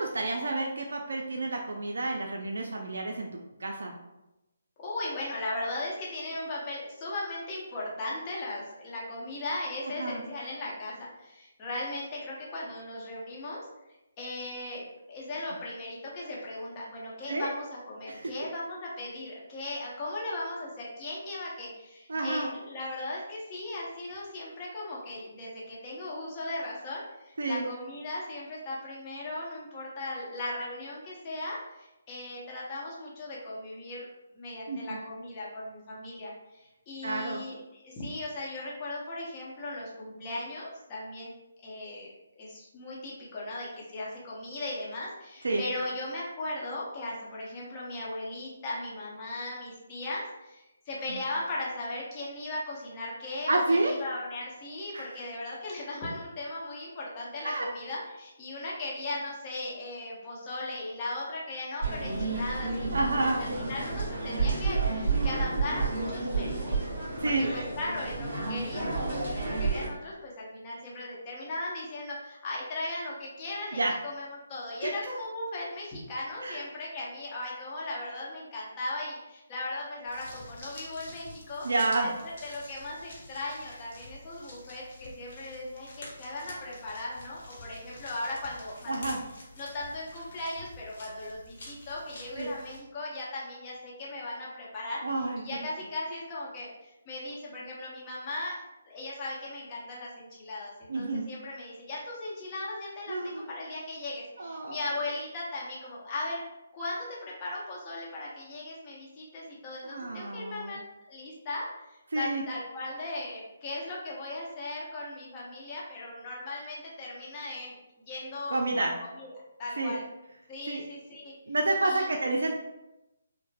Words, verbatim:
Me gustaría saber qué papel tiene la comida en las reuniones familiares en tu casa. Uy, bueno, la verdad es que tienen un papel sumamente importante, las la comida es Ajá. esencial en la casa. Realmente creo que cuando nos reunimos, eh, es de lo primerito que se pregunta, bueno, ¿qué ¿Sí? vamos a comer? ¿Qué vamos a pedir? ¿Qué cómo le vamos a hacer? ¿Quién lleva qué? Eh, Ajá. la verdad es que sí, ha sido siempre como que desde que tengo uso de razón, la Sí. comida siempre está primero, no importa la reunión que sea, eh, tratamos mucho de convivir mediante la Ujú. comida con mi familia. Claro. Y sí, o sea, yo recuerdo, por ejemplo, los cumpleaños también, eh, es muy típico, ¿no?, de que se hace comida y demás, Sí. pero yo me acuerdo que hasta, por ejemplo, mi abuelita, mi mamá, mis tías, se Sí. peleaban para saber quién iba a cocinar qué ¿Ah, o sí? quién iba a hornear sí, porque de verdad que le daban un tema muy importante a la comida, y una quería, no sé, eh, pozole, y la otra quería, no, pero enchiladas, y pues Ajá. al final uno se tenía que que adaptar a muchos menús, porque, Sí. pues claro, en lo que querían unos y lo que querían otros, pues al final siempre de terminaban diciendo: "Ay, traigan lo que quieran y aquí Ya. comemos todo". Y era como un bufet mexicano siempre que a mí, ay, como la verdad me encantaba y la verdad, pues ahora como no vivo en México, es Ya. de de lo que más extraño también esos bufets que siempre decía: "Ay, ¿qué qué van a preparar?", ¿no? O por ejemplo, ahora cuando más bien, Ajá. no tanto en cumpleaños, pero cuando los visito, que llego a ir a Sí. México, ya también ya sé qué me van a preparar, Ay, y qué ya casi, rico. casi es como que me dice, por ejemplo, mi mamá, ella sabe que me encantan las enchiladas, entonces Ujú. siempre me dice: "Ya tus enchiladas ya te las tengo para el día que llegues". Mi Ay. abuelita también como: "A ver, ¿cuándo te preparo pozole para que llegues, me visites y todo?". Entonces tengo que irme armando Ay. lista, tan Sí. tal cual de qué es lo que voy a hacer con mi familia, pero normalmente termina en yendo por Comida. comida, tal cual. Sí. Sí, Sí. sí, sí. ¿No te pasa Y que te dicen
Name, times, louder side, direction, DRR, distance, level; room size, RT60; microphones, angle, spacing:
voice 1, 0.0-3.9 10.0-10.2 17.3-17.5 18.1-18.3 22.1-22.5 27.4-27.7 34.7-35.0 37.0-37.4 45.4-45.6 51.1-51.2 53.5-53.9 54.9-55.0 57.4-57.7 62.9-63.4 67.2-67.5 73.7-73.9 74.8-74.9 76.4-76.6 81.6-82.1 88.9-89.2 92.4-92.5 95.0-95.4 100.9-101.3 103.1-103.5 104.4-104.8 109.8-110.8 112.1-112.4 118.5-118.9 119.8-119.9 120.7-120.8 121.5-122.5, right 2 dB, 75° right, 0 dB, 0.3 m, -29 dB
voice 2, 4.8-13.6 14.2-34.1 34.3-41.3 41.6-62.9 63.4-81.7 82.0-89.2 89.6-95.0 95.4-106.4 106.7-110.8 111.1-117.7 118.1-118.9 119.2-119.3 119.6-120.0 120.5-121.3 121.8-122.1, left 2 dB, 30° left, -5 dB, 0.8 m, -37 dB
sound 1, 61.8-69.9, right 3 dB, 50° right, 1.3 m, -30 dB
sound 2, 80.1-92.8, left 1 dB, 55° left, 0.9 m, -48 dB
3.1 x 2.0 x 2.2 m, 0.94 s
figure-of-eight pair, 150°, 0 cm